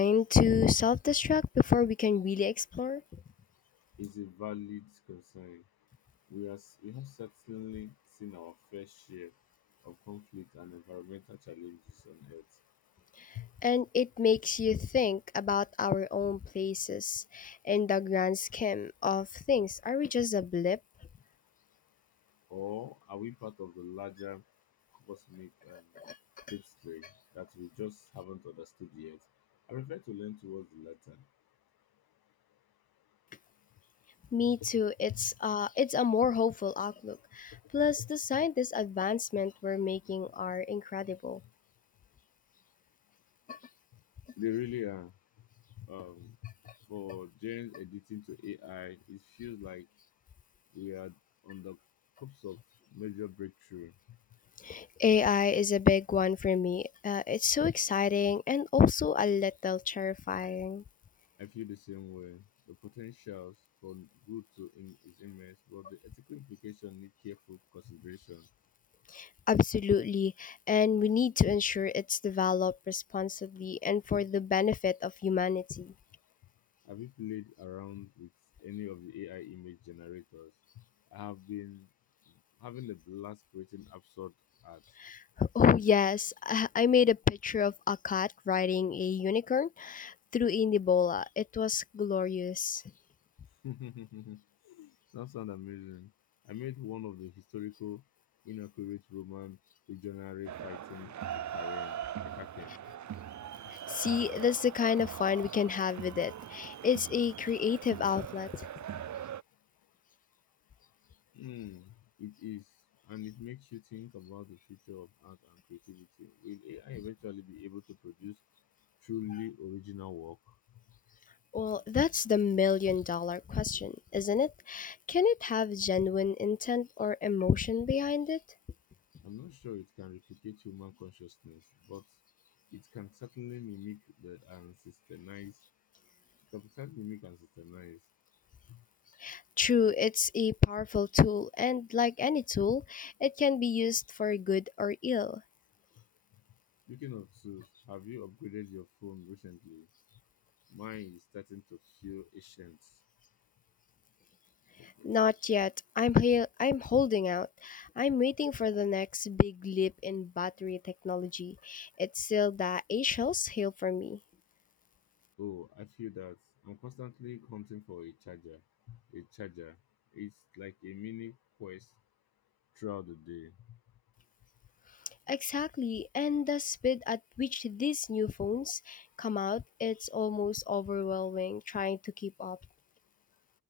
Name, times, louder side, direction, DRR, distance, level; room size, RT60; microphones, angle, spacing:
voice 1, 0.0-3.0 13.2-13.4 13.6-20.8 26.0-26.2 34.3-41.4 43.5-43.6 54.6-60.8 69.1-75.9 85.0-92.8 103.7-108.7 121.5-128.4 139.2-145.4 154.8-164.2 175.3-182.6, left 7 dB, 25° left, 0.4 m, -29 dB
voice 2, 4.0-5.6 6.3-7.9 8.2-9.3 9.8-12.4 13.3-13.5 22.5-24.4 25.1-25.9 26.5-27.1 27.3-29.2 29.7-31.2 34.5-34.7 35.1-35.3 37.5-37.6 38.0-38.4 40.0-40.2 44.4-45.1 45.8-49.9 50.7-51.1 51.4-51.8 52.2-52.6 52.9-53.9 61.4-63.5 63.8-68.5 74.1-74.2 76.9-78.3 78.6-80.5 81.1-81.9 82.6-84.3 84.6-84.8 93.6-96.1 96.5-98.0 98.4-99.6 99.9-102.0 102.4-102.7 111.3-112.6 113.1-115.4 115.7-118.4 119.0-120.4 129.2-131.6 131.9-132.0 132.7-134.7 135.1-135.5 136.5-138.0 138.7-138.8 146.9-149.9 150.7-151.6 152.0-152.8 155.0-155.1 165.4-166.4 166.6-168.6 168.9-169.8 170.1-171.9 172.8-173.8, left 13 dB, 80° left, 4.4 m, -44 dB
sound 1, 100.5-109.4, right 10 dB, 50° right, 2.5 m, -41 dB
open air
cardioid pair, 165°, 36 cm